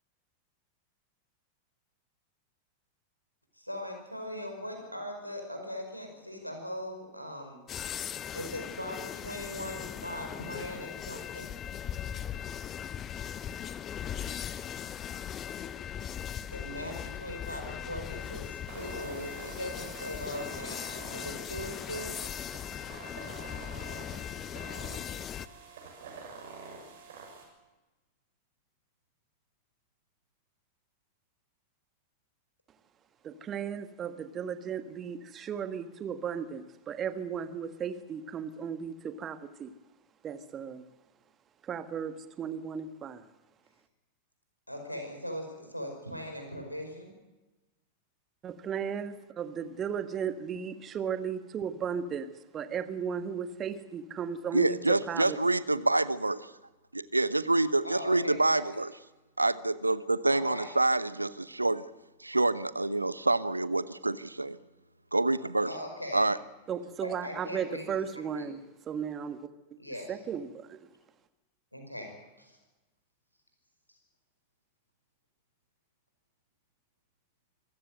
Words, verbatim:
So, Antonio, what are the, okay, I can't see the whole, um, the plans of the diligent lead surely to abundance, but everyone who is hasty comes only to poverty. That's uh, Proverbs twenty-one and five. Okay, so it's, so it's plan and provision? The plans of the diligent lead surely to abundance, but everyone who is hasty comes only yeah, just, to poverty. Just read the Bible verse. Yeah, just read the, just oh, read okay. the Bible verse. I, the, the, the thing on the side is just a short short, uh, you know, summary of what the scripture says. Go read the verse. Oh, okay. All right. So, so I, I read the first one, so now I'm going to read the yeah. second one. Okay.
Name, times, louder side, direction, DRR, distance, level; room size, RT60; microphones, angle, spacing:
voice 1, 3.5-7.6 8.3-11.5 16.5-20.8 21.1-22.1 44.7-47.1 57.8-58.6 60.3-60.7 65.6-66.3 67.0-67.9 68.4-68.5 69.8-70.1 71.7-72.6 73.9-74.0, equal, 90° left, 4 dB, 5.2 m, -40 dB
sound 1, 7.7-25.5, left 9 dB, 30° left, 0.8 m, -39 dB
sound 2, 18.7-27.4, right 4 dB, 60° right, 6.5 m, -47 dB
voice 2, 33.2-39.7 40.2-40.8 41.6-43.2 48.4-52.3 52.5-55.4 66.7-68.6 68.9-69.5 70.1-70.9, right 7 dB, 25° right, 11 dB, 1.5 m, -35 dB
voice 3, 54.5-56.4 57.1-58.9 59.4-61.8 62.2-64.6 65.1-65.7 66.1-66.4, right 2 dB, 85° right, 18 dB, 0.8 m, -27 dB
25.5 x 15.5 x 7.9 m, 1.1 s
figure-of-eight pair, 90°, 0 cm